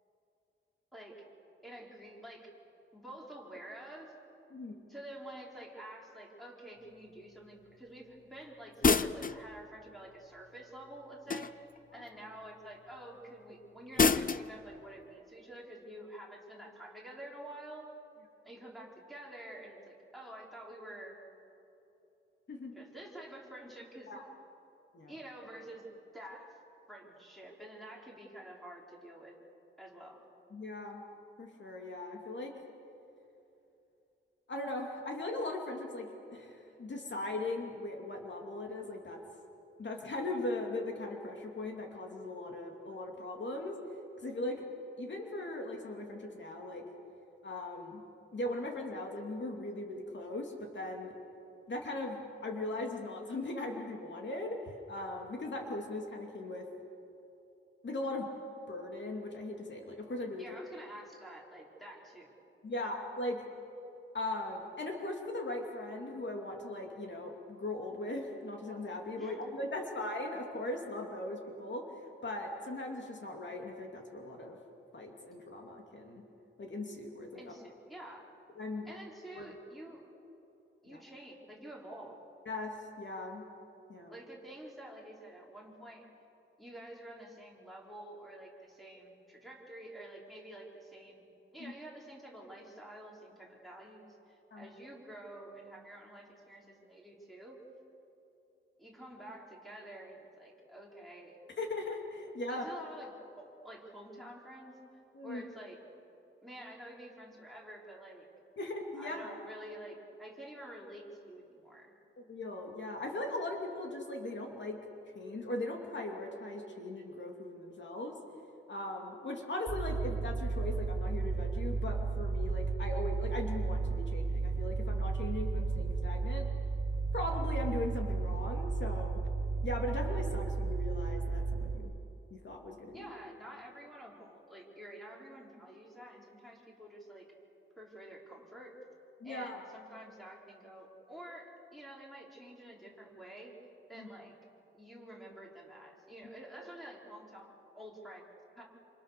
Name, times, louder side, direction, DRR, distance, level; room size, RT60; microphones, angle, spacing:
voice 1, 0.9-1.2 1.6-2.5 2.9-4.2 4.9-11.6 11.9-17.9 18.4-21.2 22.7-24.1 25.1-25.8 26.1-26.6 26.9-29.4 29.8-30.2 60.4-62.4 62.7-62.9 69.2-69.4 77.3-78.3 78.8-80.0 80.8-82.2 84.1-86.0 86.6-91.2 91.5-97.6 98.8-101.4 102.5-104.7 105.2-105.8 106.4-108.2 109.0-111.9 132.9-137.3 137.8-138.8 139.2-143.6 143.9-144.3 144.7-148.6, right 1 dB, ahead, -3 dB, 4.8 m, -49 dB
voice 2, 4.5-4.8 11.9-12.0 22.5-22.8 24.1-24.2 24.9-25.1 30.5-31.0 31.4-32.6 34.5-39.2 39.8-43.8 44.2-44.7 45.0-46.8 47.4-48.0 48.3-51.1 51.7-56.7 57.8-58.3 58.7-60.4 62.6-63.4 64.1-71.9 72.2-74.6 74.9-76.2 76.6-77.5 78.5-78.9 79.3-79.5 80.9-81.0 82.5-83.4 83.9-84.1 91.6-91.7 94.5-94.7 101.6-102.6 105.1-105.4 108.6-109.3 112.2-114.8 115.1-118.2 118.7-126.5 127.1-129.2 129.6-131.9 132.3-133.1 139.2-139.6 143.9-144.1, left 2 dB, 60° left, 1 dB, 2.7 m, -39 dB
sound 1, 8.8-9.4 11.3-11.8 14.0-14.5, left 5 dB, 40° left, 0.6 m, -27 dB
sound 2, 119.7-131.8, right 4 dB, 35° right, 4.2 m, -33 dB
28.5 x 27.5 x 6.8 m, 2.8 s
wide cardioid pair, 160°, 21 cm